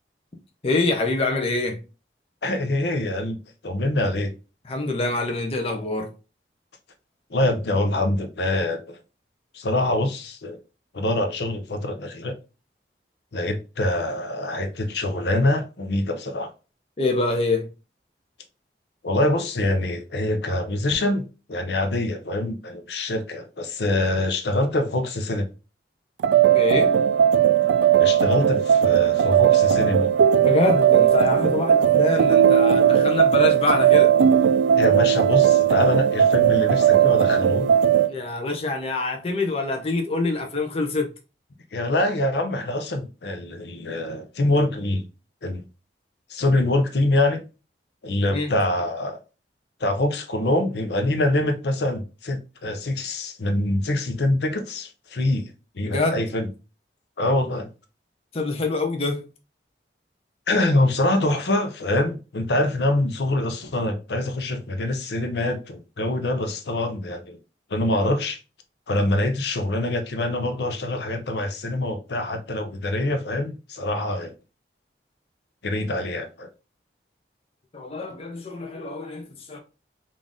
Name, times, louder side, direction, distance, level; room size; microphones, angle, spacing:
voice 1, 0.6-1.8 4.7-6.1 17.0-17.7 26.5-27.0 30.4-34.1 38.1-41.1 48.3-48.5 55.8-56.2 58.3-59.2 77.7-79.6, left 3 dB, 35° left, 0.6 m, -25 dB
voice 2, 2.4-3.4 3.6-4.3 7.3-9.0 9.5-10.6 10.9-12.4 13.3-16.5 19.0-25.5 28.0-30.1 34.8-37.7 41.7-45.0 45.4-45.6 46.3-47.4 48.0-49.2 49.8-56.5 57.2-57.7 60.5-67.4 67.7-68.4 68.9-74.3 75.6-76.5, left 1 dB, 75° left, 0.6 m, -24 dB
sound 1, 26.2-38.1, right 9 dB, 85° right, 0.3 m, -18 dB
3.8 x 2.5 x 3.5 m
head